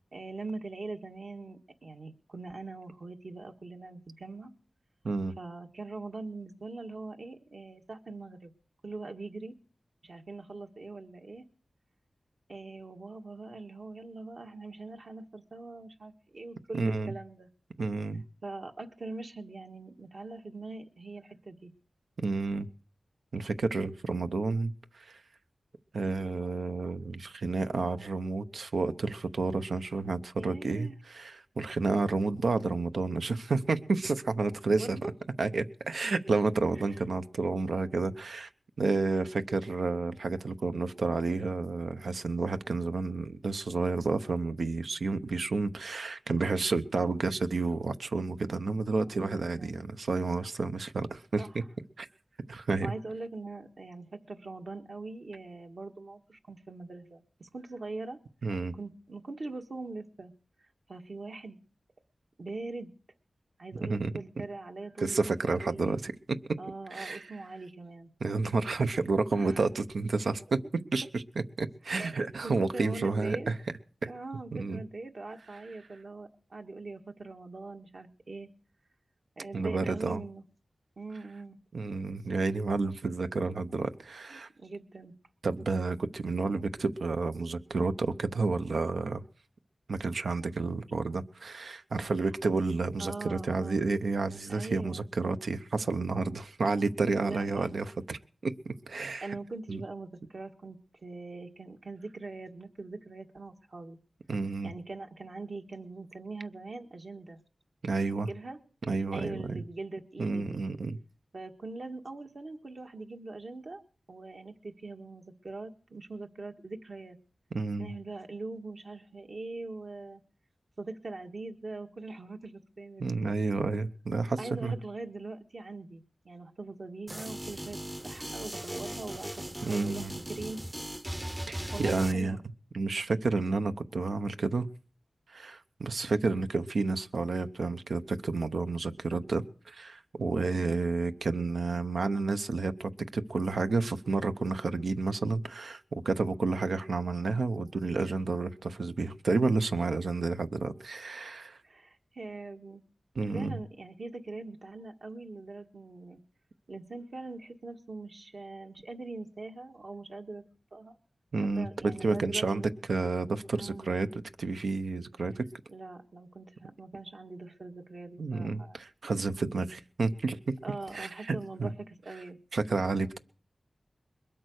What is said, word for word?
آه، لمة العيلة زمان يعني كنا أنا وأخواتي بقى كلنا بنتجمع. امم. فكان رمضان بالنسبة لنا اللي هو إيه، آه، ساعة المغرب كله بقى بيجري، مش عارفين نخلص إيه ولا إيه. آه، وبابا بقى اللي هو يلا بقى إحنا مش هنلحق نفطر سوا مش عارف إيه وكل امم. الكلام ده. فأكتر مشهد يعني متعلق في دماغي هي الحتة دي. امم. فاكر في رمضان آه الخناقة على الريموت في وقت الفطار عشان نشوف احنا هنتفرج ايه، ياه. والخناقة على الريموت بعد رمضان عشان ما ندخلش برضه. أيوة. لما رمضان كان على طول عمرها كده. آه، فاكر آه، الحاجات اللي كنا بنفطر عليها. آه، حاسس ان الواحد كان زمان لسه صغير بقى، فلما بيصيم بيصوم كان بيحس بالتعب الجسدي وعطشان وكده، انما دلوقتي الواحد عادي يعني صايم بس مش فارقة. صح. أيوة. وعايزة أقول لك إن أنا يعني فاكرة في رمضان قوي، آه، برضو موقف كنت في المدرسة بس كنت صغيرة. أمم. كنت ما كنتش بصوم لسه. ففي واحد بارد، عايزة أقول لك فضل يتريق عليا طول لسه اليوم فاكرها لحد بأمانة. دلوقتي. اه اه اسمه علي كمان. يا نهار أبيض، ورقم بطاقته اتنين تسعة. من كتر ما مقيم وانا شوية. اتضايقت. اه من كتر ما أمم. اتضايقت وقعدت اعيط، اللي هو قعد يقول لي يا فاطر رمضان مش عارف ايه. آه، أنا اتضايقت بارد قوي أهو. منه. امم. أمم. يا عيني معلم في الذاكرة لحد دلوقتي. جدا. طب آه، كنت من النوع اللي بيكتب آه، مذكرات أو كده، ولا ما كانش عندك الحوار ده؟ عارفة اللي بيكتبوا اه المذكرات، يا اه عزيزي يا عزيزتي يا ايوه. مذكراتي، حصل النهاردة علي اتريق عليا لا وقال لي يا فترة. انا ما كنتش بقى مذكرات، كنت آه، كان كان ذكريات، بنكتب ذكريات انا واصحابي. أمم. يعني كان كان عندي، كان بنسميها زمان اجنده. أيوه فاكرها. أيوه ايوه أيوه اللي أيوه. بجلده تقيله دي. أمم. فكنا لازم أول سنة كل واحد يجيب له أجندة ونكتب فيها بمذكرات، مش مذكرات، ذكريات. أمم. نعمل بقى قلوب ومش عارفة ايه وصديقتي العزيزة وكل الحوارات اللي بتتعمل دي. أمم. أيوه أيوه، لا حاسس عايزة أقولك إن- لغاية دلوقتي عندي يعني محتفظة بيها وكل شوية بفتحها وبصورها وببعتها لأصحابي كل واحد أمم. سكرين. والله يعني حلوة. مش فاكر إن أنا كنت بعمل كده، بس فاكر إن كان في ناس حواليا بتعمل كده، بتكتب موضوع المذكرات ده. وكان معانا الناس اللي هي بتقعد تكتب كل حاجة، ففي مرة كنا خارجين مثلا وكتبوا كل حاجة احنا عملناها وادوني الأجندة اللي احتفظ بيها، تقريبا لسه معايا الأجندة دي لحد دلوقتي. آم، فعلا أمم. يعني في ذكريات بتعلق قوي لدرجة إن الإنسان فعلا بيحس نفسه مش مش قادر ينساها أو مش قادر يتخطاها. أمم. حتى طب يعني انت ما لغاية كانش دلوقتي مثلا. عندك آه، دفتر مم. ذكريات بتكتبي فيه ذكرياتك؟ لا لا ما كنتش، ما كانش عندي دفتر ذكريات أمم. بصراحة. خزن في دماغي. اه اه حاسة الموضوع فاكس قوي. فاكر علي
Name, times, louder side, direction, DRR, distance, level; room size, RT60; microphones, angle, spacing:
voice 1, 0.1-4.5 5.4-8.5 8.8-9.5 10.0-11.4 12.5-17.5 18.4-21.7 30.4-31.0 34.7-35.1 36.8-37.0 49.0-49.8 51.4-51.5 52.8-58.2 58.7-60.3 60.9-61.6 62.4-62.9 63.6-65.2 65.5-66.0 66.6-68.1 69.4-69.6 71.8-72.1 72.4-73.5 74.1-78.5 79.4-80.4 81.0-81.6 84.3-85.1 93.0-93.8 94.5-95.1 97.2-97.8 99.2-104.0 104.6-107.4 108.3-108.6 109.1-110.6 111.3-113.8 114.1-117.2 117.8-120.2 120.8-123.2 124.4-130.6 131.7-132.4 149.8-149.9 151.6-152.8 153.2-156.2 156.7-160.4 160.7-161.0 161.4-162.5 163.6-163.9 165.7-168.8 170.6-172.4, right 3 dB, 60° right, 4 dB, 1.6 m, -42 dB
voice 2, 5.0-5.3 16.7-17.1 17.8-18.2 22.2-22.7 23.3-25.2 25.9-30.9 31.1-35.0 35.4-38.5 38.8-51.5 52.0-52.1 52.5-52.9 58.4-58.7 63.8-64.1 65.0-66.6 66.9-67.3 68.2-71.2 71.6-73.5 74.5-74.8 79.5-80.2 81.7-84.5 85.4-89.2 89.9-99.3 99.7-99.8 104.3-104.7 107.8-108.3 108.8-109.6 110.2-111.0 117.5-117.9 123.0-124.7 129.6-130.1 131.5-132.4 132.7-134.7 135.3-151.6 153.1-153.6 161.3-164.1 164.4-165.5 168.2-170.6 170.9-171.7 172.5-173.2, right 3 dB, 90° right, 9 dB, 0.9 m, -30 dB
sound 1, 127.1-132.1, right 1 dB, 15° right, 0.6 m, -39 dB
21.5 x 8.6 x 6.5 m, 0.42 s
wide cardioid pair, 100°, 0 cm